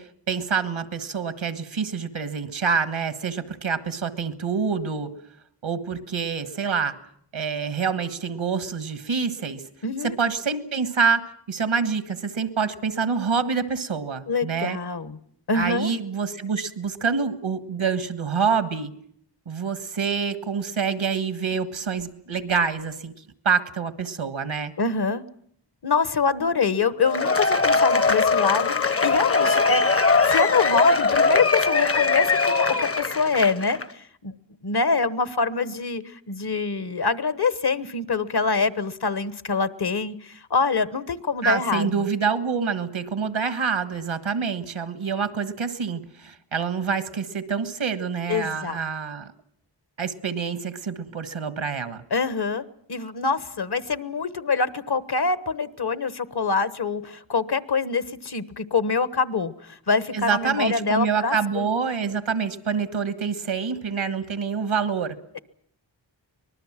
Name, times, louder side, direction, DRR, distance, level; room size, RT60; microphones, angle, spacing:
voice 1, 0.0-5.1 5.6-7.0 7.3-9.6 10.0-14.8 15.5-18.9 19.4-23.1 23.4-24.7 41.4-49.3 50.0-52.0 60.1-65.2, right 6 dB, 85° right, 12 dB, 1.6 m, -26 dB
voice 2, 9.8-10.2 14.3-15.2 15.5-15.9 24.8-25.2 25.8-34.3 34.6-42.1 48.3-48.8 52.1-61.7, left 4 dB, 55° left, 14 dB, 1.3 m, -25 dB
Cheering / Applause / Crowd, 27.0-33.8, left 4 dB, 30° left, 0.8 m, -21 dB
24.5 x 20.0 x 7.5 m, 0.66 s
wide cardioid pair, 60°, 46 cm